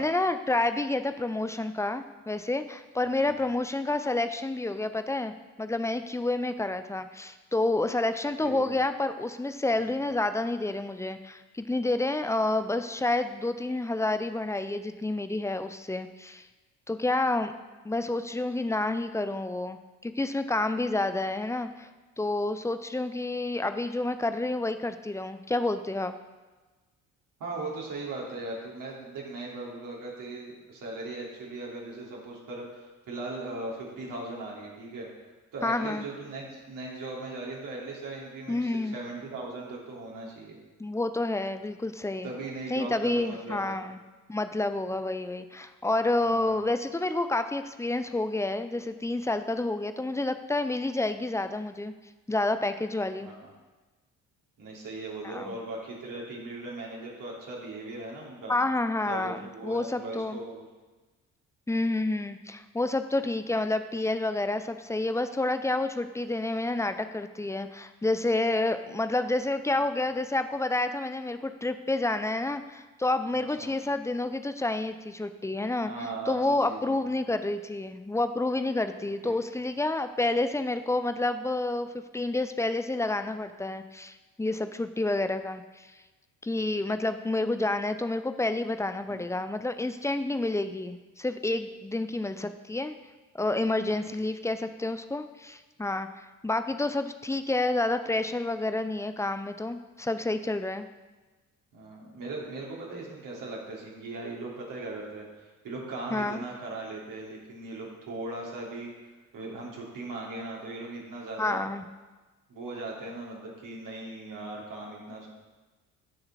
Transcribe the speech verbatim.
मैंने ना ट्राई भी किया था प्रमोशन का वैसे, पर मेरा प्रमोशन का सिलेक्शन भी हो गया पता है। मतलब मैंने क्यूए में करा था, तो सिलेक्शन तो हो गया पर उसमें सैलरी ना ज़्यादा नहीं दे रहे मुझे। कितनी दे रहे हैं, अ, बस शायद दो तीन हज़ार ही बढ़ाई है जितनी मेरी है उससे। तो क्या, मैं सोच रही हूँ कि ना ही करूँ वो, क्योंकि इसमें काम भी ज़्यादा है है ना। तो सोच रही हूँ कि अभी जो मैं कर रही हूँ वही करती रहूँ, क्या बोलते हो आप? हाँ वो तो सही बात है यार। तो मैं देख, मैं एक बार बोलूँ, अगर तेरी सैलरी एक्चुअली अगर जैसे सपोज कर फिलहाल फिफ्टी थाउजेंड आ रही है, ठीक है, तो हाँ एटलीस्ट जो हाँ। तू नेक्स्ट नेक्स्ट जॉब में जा रही है तो एटलीस्ट तेरा इंक्रीमेंट हम्म। सेवेंटी थाउजेंड तक तो होना चाहिए। वो तो है, बिल्कुल सही। तभी नई नहीं जॉब का तभी, कोई मतलब है। हाँ, मतलब होगा वही वही। और अ, हाँ वैसे तो मेरे को काफी एक्सपीरियंस हो गया है, जैसे तीन साल का तो हो गया, तो मुझे लगता है मिल ही जाएगी ज्यादा मुझे, ज्यादा पैकेज वाली। हाँ, नहीं सही है वो तो। हाँ और बाकी तेरा टीम लीडर मैनेजर तो अच्छा बिहेवियर है ना उनका, हाँ हाँ मतलब हाँ, वो वो सब एम्प्लॉयज तो। को। हम्म हम्म हम्म वो सब तो ठीक है, मतलब टीएल वगैरह सब सही है, बस थोड़ा क्या वो छुट्टी देने में ना नाटक करती है। जैसे, मतलब जैसे क्या हो गया, जैसे आपको बताया था मैंने, मेरे को ट्रिप पे जाना है ना, तो अब मेरे को अच्छा। छः सात दिनों की तो चाहिए थी छुट्टी है ना। हाँ तो आराम वो से चाहिए। अप्रूव नहीं कर रही थी, वो अप्रूव ही नहीं करती, तो ओके। उसके लिए क्या, पहले से मेरे को मतलब फिफ्टीन डेज पहले से लगाना पड़ता है ये सब छुट्टी वगैरह का। कि मतलब मेरे को जाना है तो मेरे को पहले ही बताना पड़ेगा, मतलब इंस्टेंट नहीं मिलेगी, सिर्फ एक दिन की मिल सकती है, इमरजेंसी लीव कह सकते हो उसको। हाँ, बाकी तो सब ठीक है, ज़्यादा प्रेशर वगैरह नहीं है काम में, तो सब सही चल रहा है। हाँ, मेरे मेरे को पता है इसमें कैसा लगता है सीन, कि यार ये लोग पता है क्या करते हैं। ये लोग काम हाँ इतना करा लेते हैं, लेकिन ये लोग थोड़ा सा भी वे- हम छुट्टी मांगे ना तो ये लोग इतना ज्यादा हाँ वो हो जाते हैं ना, मतलब कि नहीं यार काम इतना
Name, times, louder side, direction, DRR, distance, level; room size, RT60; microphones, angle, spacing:
voice 1, 0.0-5.3 5.6-16.5 16.9-17.5 17.8-19.8 20.0-21.9 22.2-26.1 35.6-36.0 38.5-39.0 40.8-42.3 42.7-44.0 44.3-51.9 52.3-53.3 55.2-55.6 58.5-60.4 61.7-81.9 82.1-85.9 86.4-92.9 93.3-100.8 106.1-106.4 111.4-111.8, left 2 dB, 5° left, 10 dB, 0.7 m, -29 dB
voice 2, 27.4-35.1 35.5-40.6 42.2-43.8 46.2-46.5 53.2-53.5 54.6-58.6 59.0-60.6 73.3-73.7 75.9-77.0 79.2-79.4 89.1-89.3 93.9-94.1 101.7-108.9 109.3-111.6 112.5-115.3, right 2 dB, 50° right, -4 dB, 3.2 m, -39 dB
16.0 x 6.8 x 4.3 m, 1.2 s
figure-of-eight pair, 45°, 42 cm